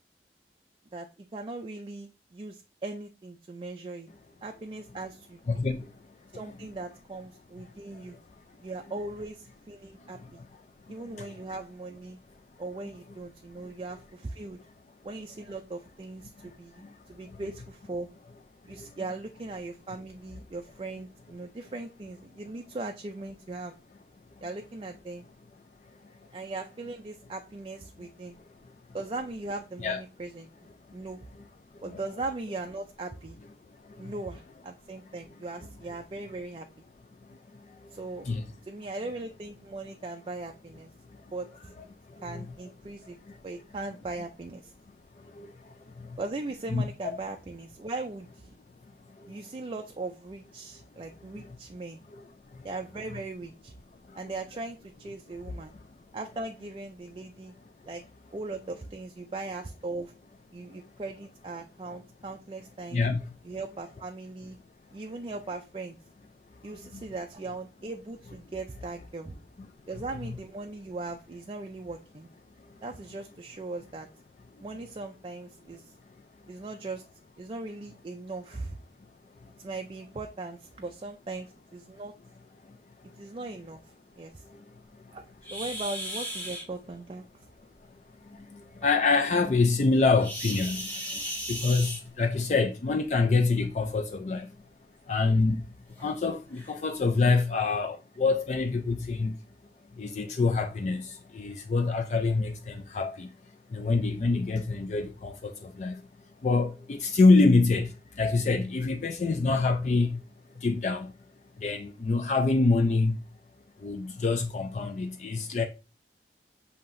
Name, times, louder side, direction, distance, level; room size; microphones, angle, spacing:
voice 1, 0.9-4.1 4.4-5.7 6.3-8.2 8.6-10.4 10.9-12.2 12.6-14.6 15.0-18.1 18.7-23.7 24.4-25.3 26.3-28.4 28.9-30.5 30.9-31.2 31.8-33.4 34.0-36.7 37.9-38.3 38.6-40.9 41.3-41.5 42.2-43.2 43.4-44.7 46.2-48.5 49.3-52.0 52.6-53.7 54.1-55.7 56.1-57.5 57.9-58.0 58.3-60.1 60.5-63.0 63.4-64.6 64.9-66.0 66.6-69.3 69.9-72.3 72.8-74.1 74.6-75.9 76.5-77.0 77.4-78.8 79.6-82.1 83.2-83.8 84.2-84.4 85.1-85.2 85.5-87.3, right 2 dB, 30° right, 0.3 m, -39 dB
sound 1, 85.4-86.7 90.2-92.4 93.7-93.8 94.4-94.5 95.1-95.2 96.0-96.1 96.5-96.7, equal, 10° left, 0.8 m, -36 dB
voice 2, 88.8-90.9 91.5-94.5 95.1-95.6 96.0-99.3 100.0-103.3 103.7-106.0 106.4-107.9 108.2-110.2 110.6-111.1 111.6-113.1 113.8-115.6, left 3 dB, 40° left, 0.4 m, -25 dB
7.2 x 2.8 x 2.6 m
head